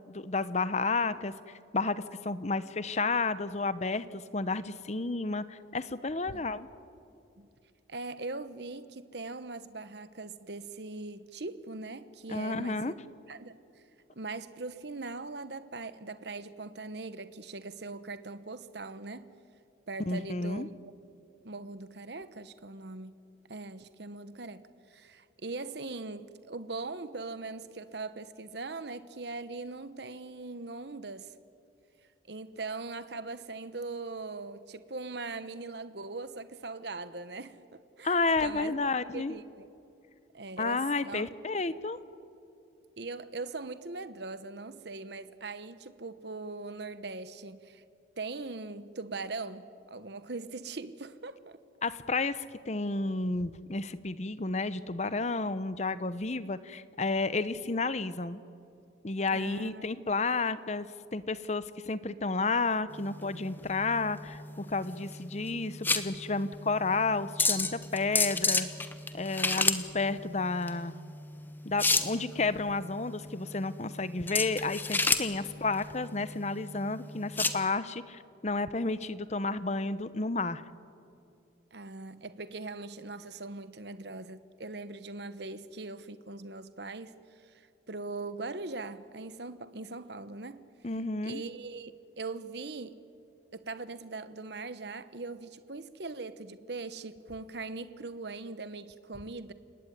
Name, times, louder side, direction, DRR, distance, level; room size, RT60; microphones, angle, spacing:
voice 1, 0.1-1.3 1.7-6.7 12.3-12.9 20.1-20.7 38.0-39.3 40.6-42.0 51.8-58.4 59.0-60.9 61.1-68.7 69.1-70.9 71.6-80.6 90.8-91.4, left 3 dB, 35° left, 14 dB, 0.8 m, -31 dB
voice 2, 7.9-12.9 13.3-13.5 14.1-19.3 19.9-20.9 21.4-23.1 23.5-31.3 32.3-38.7 39.1-39.7 40.3-41.2 43.0-47.8 48.2-51.6 59.3-59.8 81.7-87.2 87.4-87.6 87.9-90.6 91.2-93.0 93.5-99.5, right 3 dB, 60° right, 12 dB, 1.1 m, -41 dB
sound 1, 62.9-77.6, left 3 dB, 10° left, 1.0 m, -31 dB
29.5 x 18.0 x 9.5 m, 2.6 s
head